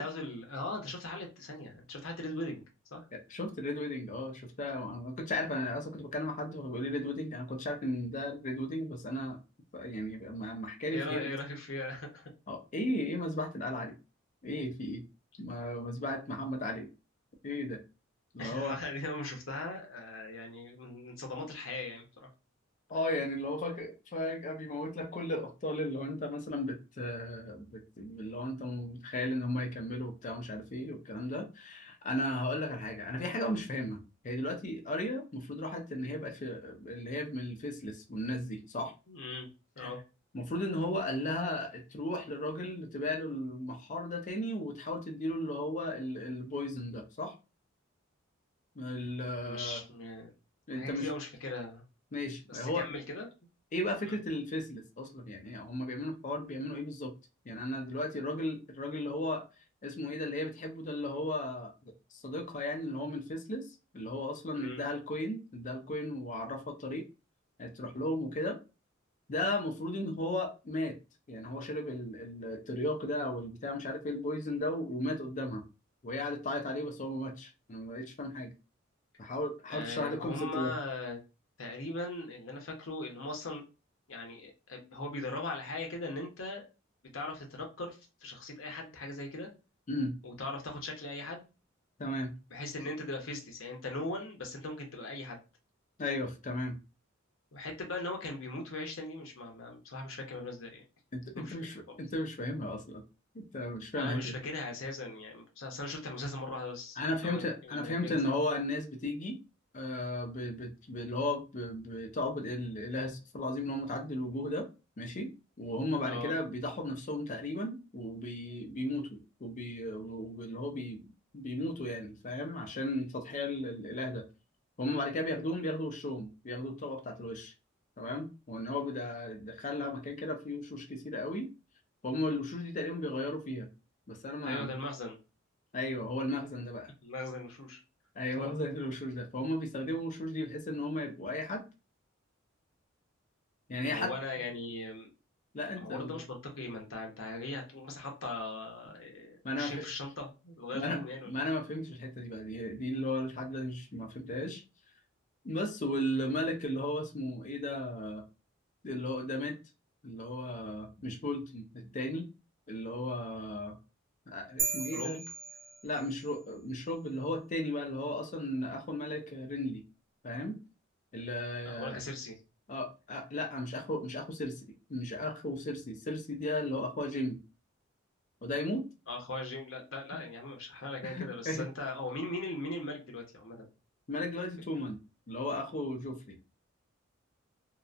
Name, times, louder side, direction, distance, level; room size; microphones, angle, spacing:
voice 1, 0.0-2.6 2.9-3.1 10.9-12.3 18.4-22.0 39.1-39.5 39.8-40.0 49.4-50.3 50.7-51.8 52.5-53.3 54.1-54.2 64.6-64.8 79.7-81.2 81.6-83.6 84.1-86.6 87.1-89.5 90.2-91.4 92.5-95.4 97.5-100.8 101.3-101.5 101.9-102.0 104.0-107.0 107.2-108.2 116.1-116.3 134.4-135.2 137.0-137.8 138.4-138.5 143.8-145.1 145.8-151.3 164.9-165.1 171.6-172.4 179.1-183.7, left 2 dB, 75° left, 0.8 m, -39 dB
voice 2, 3.1-9.4 9.7-11.3 12.5-13.9 14.4-15.0 15.4-16.9 17.4-17.8 18.3-18.8 22.9-38.9 39.8-39.9 40.3-47.3 48.8-49.8 50.7-51.1 52.1-52.9 53.7-57.1 57.5-59.5 59.8-67.1 67.6-68.6 69.3-71.0 71.3-75.6 76.0-78.5 79.2-80.7 89.9-90.2 92.0-92.3 96.0-96.8 101.1-103.0 103.3-104.4 107.0-109.4 109.7-114.7 115.0-121.1 121.3-124.3 124.8-127.5 128.0-131.5 132.0-133.7 134.1-134.8 135.7-136.9 138.2-141.6 143.7-144.1 145.5-146.2 149.4-149.9 150.7-151.0 151.3-154.6 155.4-158.2 158.8-159.6 160.0-162.3 162.7-163.8 164.3-165.2 165.8-169.8 170.2-170.6 171.1-172.0 172.7-177.4 178.4-178.9 181.0-181.6 184.1-185.0 185.3-186.4, left 1 dB, 40° left, 0.5 m, -35 dB
sound 1, 164.6-166.3, right 4 dB, 30° right, 0.4 m, -36 dB
2.9 x 2.1 x 2.4 m
head